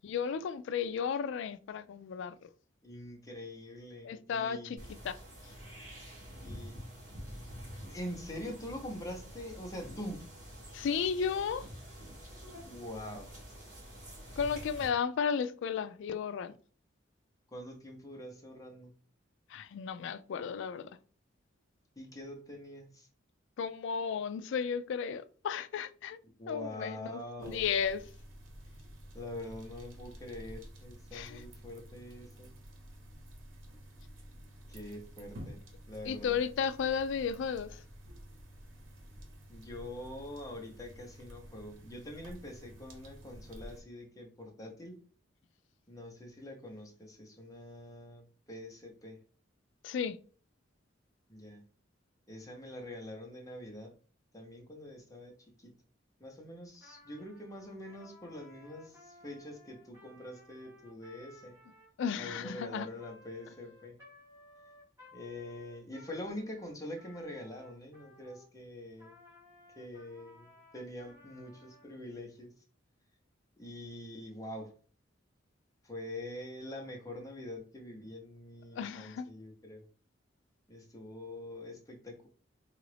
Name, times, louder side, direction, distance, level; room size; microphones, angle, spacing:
voice 1, 0.0-2.4 4.0-4.8 5.0-5.2 10.7-11.7 14.4-16.6 19.5-20.9 23.6-26.2 26.5-28.0 31.1-31.4 36.0-37.8 49.8-50.2 62.0-62.9 78.7-79.3, left 7 dB, 65° left, 0.3 m, -34 dB
voice 2, 2.8-4.9 6.4-6.8 7.9-10.3 12.6-13.3 17.5-18.9 22.0-23.1 26.4-27.6 29.1-32.5 34.7-35.6 35.9-36.4 39.5-45.0 45.9-49.2 51.3-51.6 52.3-53.9 54.3-55.7 56.2-61.6 62.2-64.0 65.1-69.1 69.8-72.5 73.6-74.7 75.8-79.8 80.7-82.3, left 1 dB, 20° left, 0.8 m, -45 dB
sound 1, 4.8-14.9, equal, 40° right, 1.8 m, -48 dB
sound 2, 27.4-43.8, equal, 85° right, 1.0 m, -51 dB
Trumpet, 56.7-68.5 69.0-72.0, left 2 dB, 15° right, 1.6 m, -59 dB
3.8 x 2.4 x 3.2 m
head